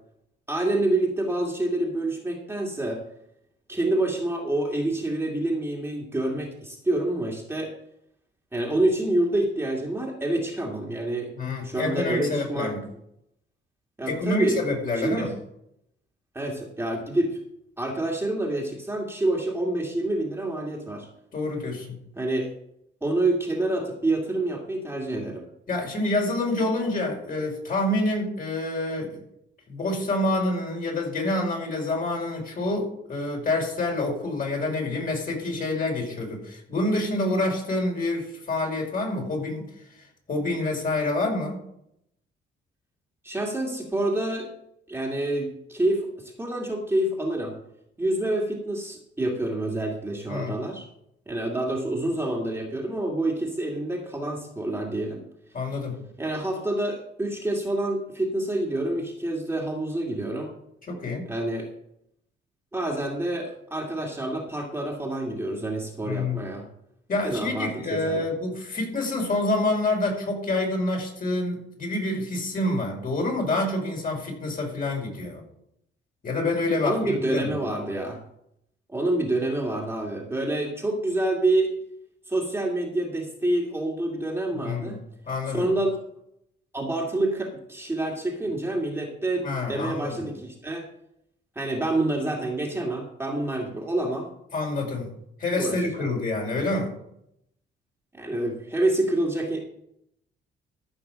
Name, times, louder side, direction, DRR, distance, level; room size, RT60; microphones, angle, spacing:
voice 1, 0.5-3.0 3.7-7.7 8.5-11.3 11.6-12.7 14.0-14.6 15.0-15.3 16.3-17.4 17.8-21.1 22.2-22.5 23.0-25.4 43.2-44.5 44.9-47.5 48.0-50.8 51.3-55.2 56.2-60.5 61.3-61.7 62.7-66.6 67.2-68.3 76.8-78.2 78.9-81.7 82.3-85.0 85.5-86.0 86.7-90.8 91.6-94.3 95.5-96.1 98.1-99.7, right 1 dB, 10° right, -1 dB, 2.4 m, -27 dB
voice 2, 11.3-12.8 14.1-15.3 21.3-22.0 25.7-29.2 29.7-39.6 40.3-41.6 50.3-50.6 55.5-56.1 60.9-61.2 66.0-66.4 67.1-75.4 76.2-77.6 84.6-85.0 85.3-85.6 89.4-90.3 94.5-95.1 95.4-96.9, left 2 dB, 45° left, 0 dB, 5.4 m, -27 dB
14.5 x 5.8 x 6.4 m, 0.76 s
cardioid pair, 90°, 20 cm